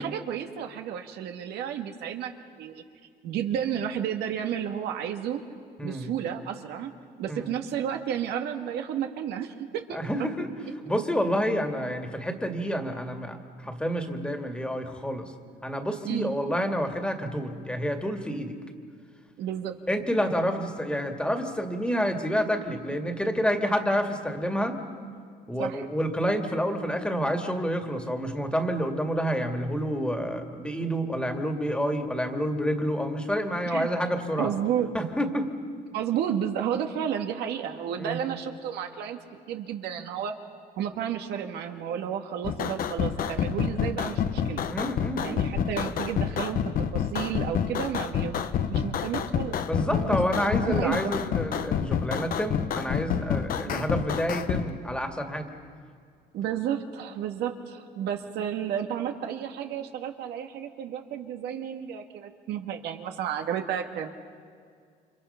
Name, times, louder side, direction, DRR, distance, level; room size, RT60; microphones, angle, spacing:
voice 1, 0.0-2.3 2.6-2.8 3.2-5.4 5.8-6.9 7.2-10.0 16.0-16.4 19.4-19.7 25.6-25.9 33.7-33.9 34.4-34.9 35.9-39.2 39.5-40.3 40.8-44.6 45.2-49.6 49.9-50.2 50.4-51.1 53.7-53.9 56.3-64.1, right 9 dB, 80° right, 4 dB, 1.8 m, -32 dB
voice 2, 5.8-6.1 7.3-7.5 9.9-10.5 10.9-15.3 15.6-18.6 19.9-24.8 25.5-34.5 34.9-35.5 38.0-38.2 44.7-45.4 49.7-55.5, equal, 5° left, 4 dB, 2.2 m, -29 dB
sound 1, 42.4-54.7, left 8 dB, 60° left, 1.1 m, -28 dB
29.5 x 25.5 x 5.7 m, 2.2 s
cardioid pair, 110°, 17 cm